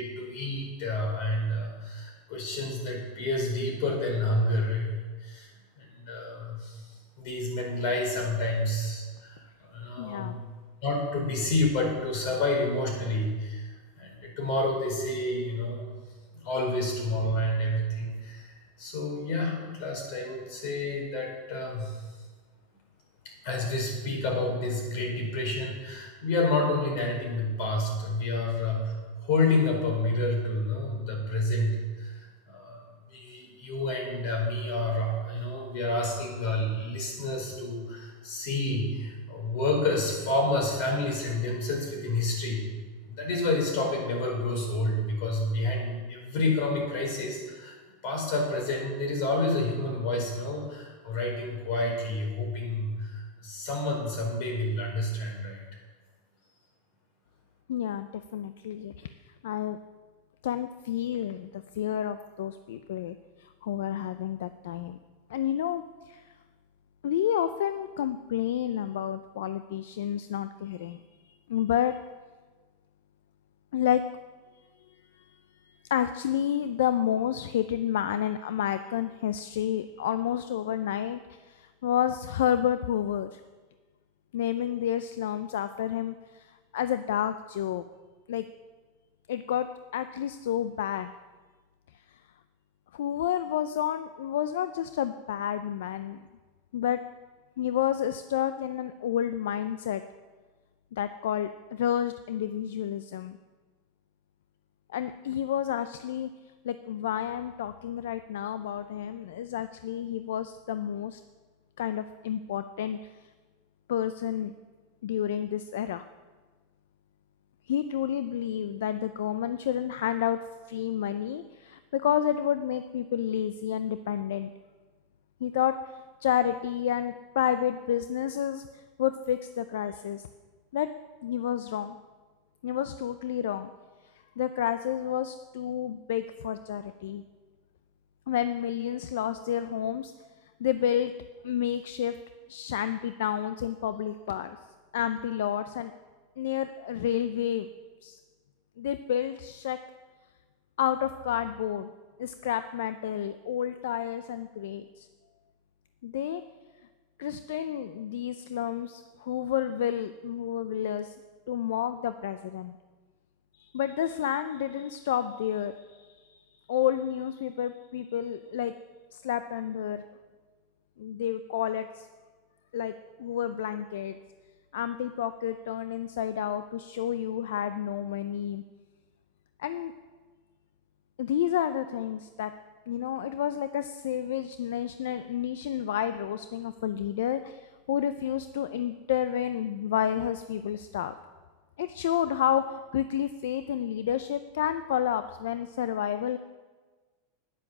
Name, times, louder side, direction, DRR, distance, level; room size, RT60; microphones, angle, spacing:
voice 1, 0.0-6.8 7.2-10.4 10.8-16.0 16.3-22.0 23.4-32.8 33.1-42.6 43.1-47.8 48.0-55.8, left 2 dB, 65° left, 1 dB, 5.0 m, -29 dB
voice 2, 10.0-10.4 57.7-59.1 59.4-59.8 60.4-65.0 65.3-66.3 67.0-72.0 73.7-74.0 74.6-83.4 84.3-87.8 88.3-88.4 89.3-89.7 89.9-91.1 92.1-92.2 92.9-96.2 96.7-97.0 97.6-100.0 100.9-103.4 104.9-106.3 106.6-111.2 111.8-113.1 113.9-114.5 115.0-116.0 117.6-120.4 120.7-124.5 125.4-130.3 130.7-130.9 131.2-132.0 132.6-133.7 134.4-137.2 138.3-140.1 140.4-141.1 141.4-142.2 142.5-144.6 144.9-145.9 146.4-147.7 148.0-148.2 148.8-149.8 150.8-151.9 152.2-155.1 156.0-156.4 157.2-161.2 161.5-162.8 163.6-166.4 166.7-168.7 169.1-170.0 171.0-172.1 172.7-172.9 173.2-174.2 174.7-178.6 179.6-179.9 181.2-182.5 182.9-191.1 191.8-196.4, left 10 dB, 85° left, 12 dB, 0.5 m, -30 dB
10.0 x 9.8 x 7.1 m, 1.3 s
supercardioid pair, 130°, 0 cm